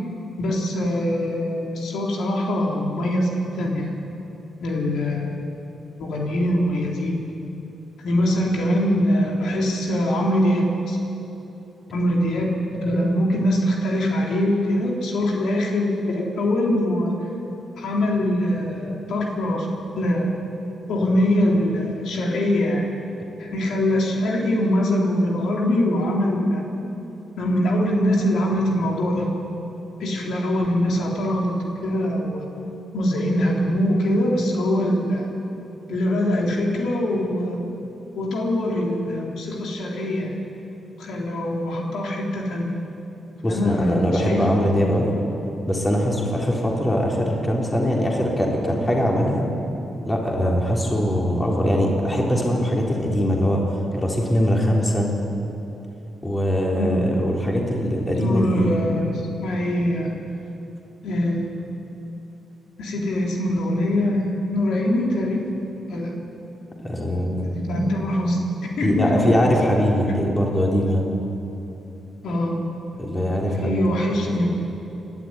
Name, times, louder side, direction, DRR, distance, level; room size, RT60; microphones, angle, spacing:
voice 1, 0.4-3.3 3.6-3.9 4.6-5.4 6.0-7.2 8.0-11.0 11.9-17.1 17.8-19.7 20.0-20.3 20.9-22.9 23.4-26.7 27.4-29.3 30.0-31.6 31.8-32.4 32.9-35.3 35.9-37.7 38.1-40.4 41.0-42.7 43.5-44.5 56.7-57.1 58.1-60.1 61.0-61.5 62.8-65.4 65.9-66.1 67.5-69.4 72.2-72.6 73.6-74.5, left 1 dB, 80° left, -1 dB, 3.7 m, -23 dB
voice 2, 43.4-45.2 45.7-49.4 50.1-53.6 53.9-55.1 56.2-58.8 66.8-67.5 68.8-71.0 73.0-73.8 74.1-74.2, equal, 15° left, -1 dB, 3.8 m, -22 dB
28.5 x 12.0 x 9.7 m, 2.9 s
cardioid pair, 125°, 0 cm